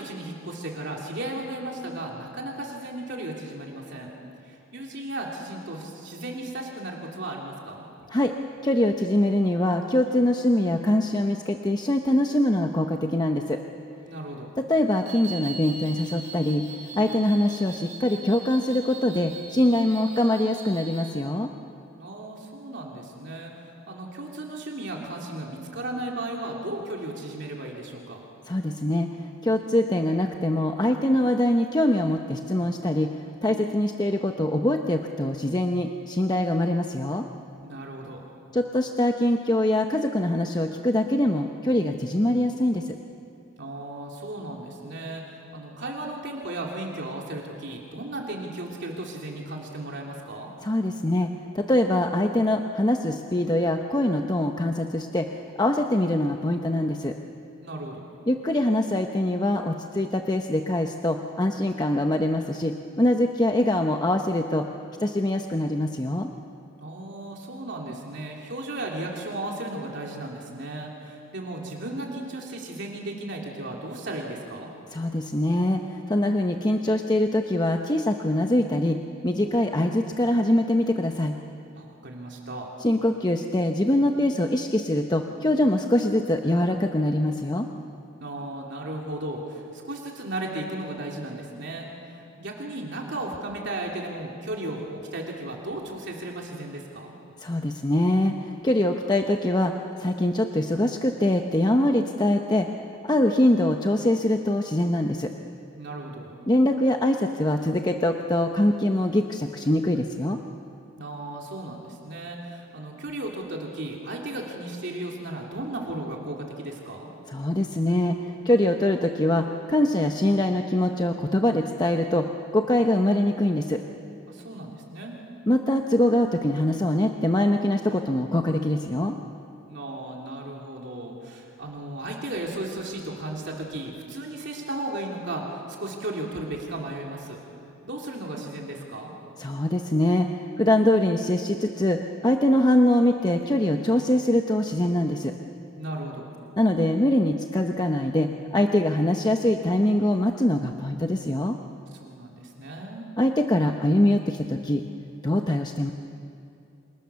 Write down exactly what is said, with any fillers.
土地に引っ越してから知り合いは増えましたが、なかなか自然に距離が縮まりません。友人や知人と自然に親しくなるコツはありますか？はい、距離を縮めるには共通の趣味や関心を見つけて一緒に楽しむのが効果的なんです。なるほど。例えば近所のイベントに誘ったり、相手の話をしっかり共感することで信頼も深まりやすくなりますよ。ああ、そうなんですね。あの共通の趣味や関心が見つからない場合はどう距離を縮めればいいでしょうか？そうですね。共通点がなくても相手の話題に興味を持って質問したり、大切にしていることを覚えておくと自然に信頼が生まれますよ。なるほど。ちょっとした近況や家族の話を聞くだけでも距離が縮まりやすいんです。ああ、そうなんですね。あの会話のテンポや雰囲気を合わせるとき、どんな点に気をつけると自然に感じてもらえますか？そうですね。例えば相手の話すスピードや声のトーンを観察して合わせてみるのがポイントなんです。なるほど。ゆっくり話す相手には落ち着いたペースで返すと安心感が生まれますし、うなずきや笑顔も合わせると親しみやすくなりますよ。ああ、そうなんですね。表情やリアクションを合わせるのが大事なんですね。でも自分が緊張して自然にできないときはどうしたらいいですか？そうですね。そんな風に緊張しているときは小さくうなずいたり、短い相槌から始めてみてください。わかりました。深呼吸して自分のペースを意識すると表情も少しずつ柔らかくなりますよ。少しずつ慣れていくのが大事なんですね。逆に仲を深めたい相手でも距離を置きたいときはどう調整すれば自然ですか？そうですね。距離を置きたいときは最近ちょっと忙しくてってやんわり伝えて、会う頻度を調整すると自然なんです。なるほど。連絡や挨拶は続けておくと関係もギクシャクしにくいですよ。ああ、そうなんですね。あの距離を取ったとき、相手が気にしている様子ならどんなフォローが効果的ですか？そうですね。距離を取るときは感謝や信頼の気持ちを言葉で伝えると誤解が生まれにくいんです。そうなんですね。また都合が合うときに話そうねって前向きな一言も効果的ですよ。ああ、なるほど。あの相手がよそよそしいと感じたとき、普通に接した方がいいのか少し距離を取るべきか迷います。どうするのが自然ですか？そうですね。普段通りに接しつつ相手の反応を見て距離を調整すると自然なんです。なるほど。なので無理に近づかないで相手が話しやすいタイミングを待つのがポイントですよ。そうなんですね。相手から歩み寄ってきたときどう対応して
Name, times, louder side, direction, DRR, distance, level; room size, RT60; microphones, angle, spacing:
voice 1, 0.0-4.1 4.4-7.9 14.0-14.5 22.0-28.3 37.6-38.2 43.6-50.5 57.6-58.0 66.8-74.7 81.8-82.7 88.2-97.1 105.7-106.3 111.0-117.1 124.3-125.2 129.7-137.4 137.8-139.1 145.8-146.3 151.9-153.1, right 1 dB, 60° right, -1 dB, 3.2 m, -35 dB
voice 2, 8.6-13.6 14.7-16.6 16.9-21.5 28.5-29.1 29.4-33.1 33.4-37.2 38.5-43.0 50.6-57.1 58.3-64.7 65.0-66.3 74.9-79.0 79.2-81.4 82.8-87.7 97.4-99.7 100.0-102.7 103.0-105.3 106.5-110.4 117.3-123.8 125.5-129.1 139.4-145.3 146.6-151.6 153.2-154.8 155.2-155.9, left 1 dB, 20° left, 4 dB, 0.9 m, -23 dB
sound 1, 14.9-21.1, right 4 dB, 35° right, 6.2 m, -41 dB
29.0 x 26.5 x 7.0 m, 2.6 s
head